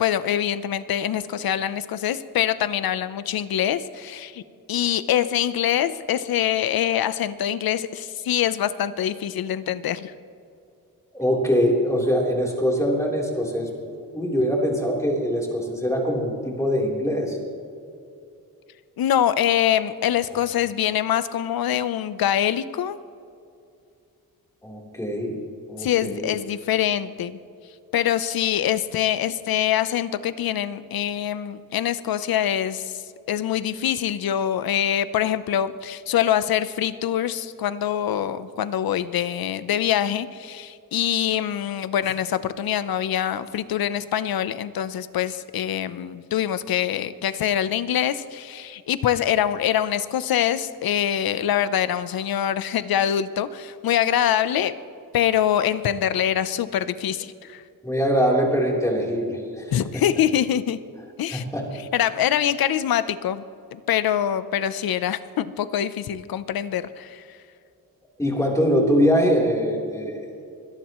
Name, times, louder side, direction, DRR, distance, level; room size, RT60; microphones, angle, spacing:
voice 1, 0.0-4.4 4.7-10.1 19.0-23.0 25.8-27.3 27.9-54.7 55.1-57.6 59.7-60.8 61.2-61.4 61.9-63.4 63.7-67.4, left 10 dB, 75° left, 14 dB, 0.8 m, -24 dB
voice 2, 11.1-13.7 14.1-17.4 20.2-20.3 24.6-25.4 25.7-26.3 57.8-59.7 61.3-61.7 68.2-70.1, equal, 10° left, -2 dB, 3.7 m, -23 dB
24.0 x 17.5 x 3.1 m, 2.6 s
wide cardioid pair, 125°, 36 cm